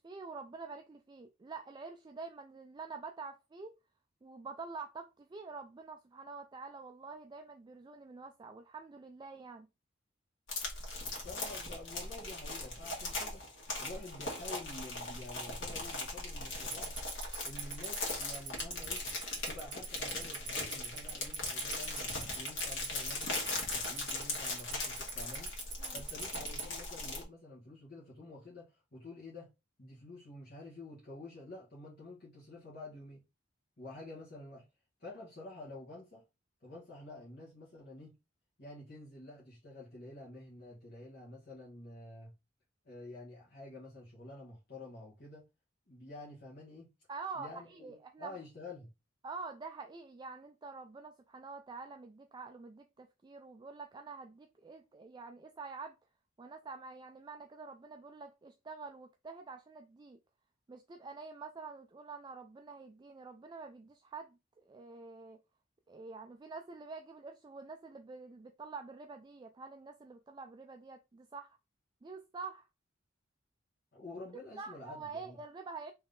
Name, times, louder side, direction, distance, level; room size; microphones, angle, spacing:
voice 1, 0.0-3.7 4.2-9.7 25.8-26.0 47.1-48.4 49.2-56.0 56.4-60.2 60.7-65.4 65.9-71.6 72.0-72.7 74.6-75.9, right 4 dB, 20° right, 0.3 m, -47 dB
sound 1, 10.5-27.2, left 2 dB, 70° left, 1.7 m, -39 dB
voice 2, 11.1-13.5 13.8-16.9 17.4-19.1 19.5-23.3 23.7-25.5 25.9-29.5 29.8-33.2 33.8-34.7 35.0-36.2 36.6-38.2 38.6-42.3 42.8-45.5 45.9-46.9 47.3-48.9 73.9-75.4, left 2 dB, 55° left, 1.4 m, -49 dB
Tick-tock, 16.7-26.6, right 11 dB, 40° right, 1.0 m, -39 dB
3.5 x 3.2 x 3.9 m
head